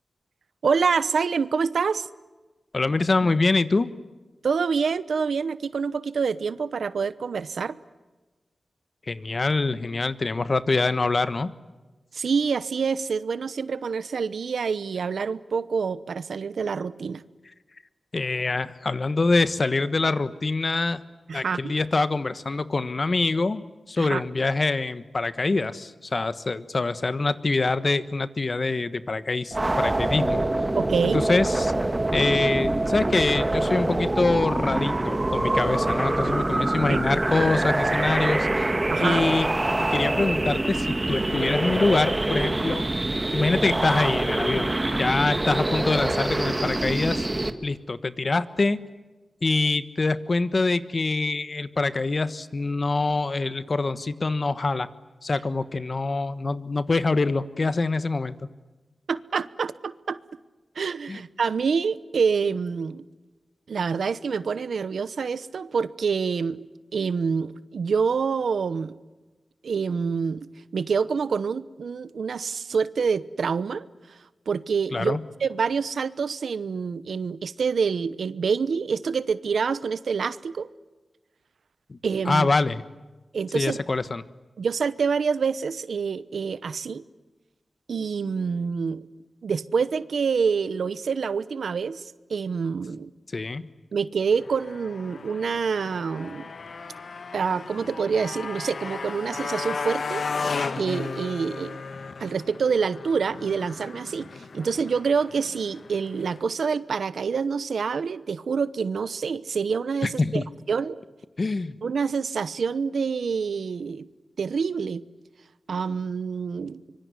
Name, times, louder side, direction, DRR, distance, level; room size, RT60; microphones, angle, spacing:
voice 1, 0.6-2.1 4.4-7.8 12.1-17.2 21.3-21.8 24.0-24.2 30.7-31.3 36.9-37.0 38.9-39.2 59.1-60.2 60.8-63.0 63.7-66.7 66.9-69.0 69.6-70.5 70.7-73.9 74.5-80.7 82.0-82.5 83.3-83.8 84.6-87.0 87.9-89.1 89.4-93.1 93.9-96.5 97.3-100.2 100.8-101.8 102.2-104.3 104.5-110.4 110.7-111.0 111.8-114.1 114.4-115.0 115.7-116.8, right 5 dB, 90° right, 16 dB, 0.9 m, -26 dB
voice 2, 2.7-3.9 9.1-11.5 18.1-21.0 21.3-23.6 23.9-30.4 31.1-31.7 32.1-38.7 39.0-39.5 39.8-42.9 43.3-44.7 45.0-47.3 47.6-48.8 49.4-54.9 55.2-58.4 61.1-61.2 74.9-75.2 81.9-82.0 82.3-82.8 83.5-84.2 93.3-93.6 110.0-110.4 111.4-111.7, left 3 dB, 45° left, 13 dB, 1.3 m, -25 dB
sound 1, 29.5-47.5, right 2 dB, 25° right, 1.7 m, -25 dB
Motorcycle, 94.3-106.4, left 4 dB, 70° left, 1.4 m, -35 dB
25.0 x 24.0 x 9.8 m, 1.2 s
wide cardioid pair, 80°, 0 cm